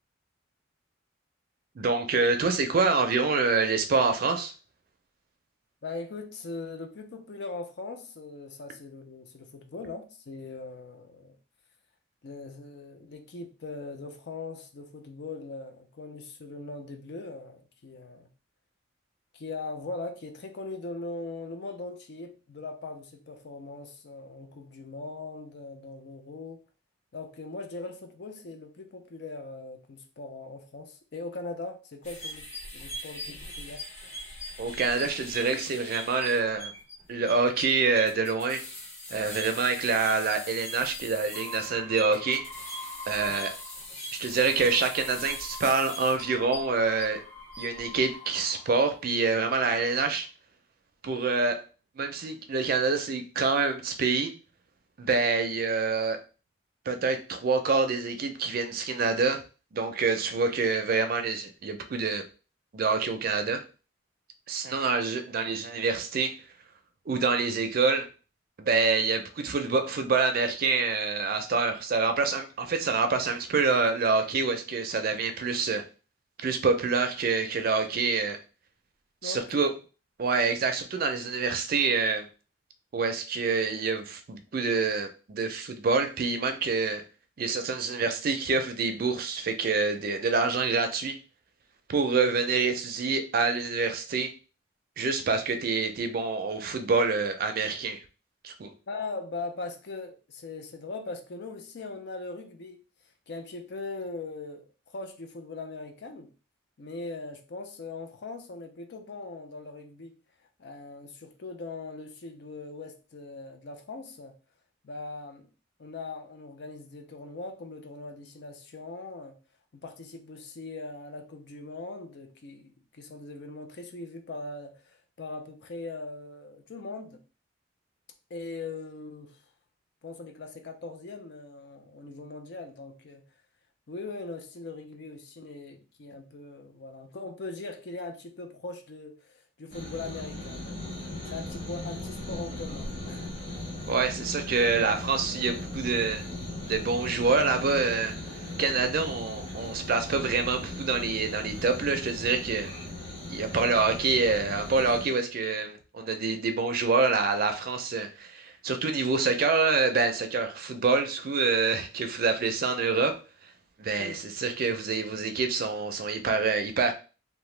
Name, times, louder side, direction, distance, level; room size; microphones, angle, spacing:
voice 1, 1.8-4.5 34.6-36.7 37.1-38.6 39.1-42.4 43.1-43.5 44.1-47.2 47.6-50.3 51.0-51.6 52.0-54.3 55.0-56.2 56.9-59.4 59.7-62.2 62.7-63.6 64.5-66.4 67.1-68.1 68.6-75.8 76.4-78.4 79.2-79.7 80.2-82.3 82.9-87.0 87.4-91.2 91.9-94.3 95.0-98.0 98.4-98.7 143.9-146.2 146.6-152.7 153.3-163.2 163.8-166.9, right 4 dB, 50° right, 0.4 m, -26 dB
voice 2, 5.8-11.4 12.2-18.3 19.3-26.6 27.1-32.5 32.7-33.8 43.3-43.4 79.2-79.7 98.9-102.8 103.3-106.3 106.8-110.2 110.6-114.3 114.8-115.5 115.8-119.4 119.7-127.2 128.3-129.4 130.0-133.2 133.9-143.4 164.0-164.2, left 3 dB, 60° left, 0.5 m, -40 dB
sound 1, 32.0-47.0 47.4-47.8, left 1 dB, 40° left, 1.3 m, -41 dB
Ghostly C Note, 41.3-43.9 44.2-48.8 49.5-50.1, left 3 dB, 10° left, 0.5 m, -45 dB
sound 2, 139.7-155.1, left 1 dB, 25° left, 1.1 m, -38 dB
2.8 x 2.1 x 3.1 m
head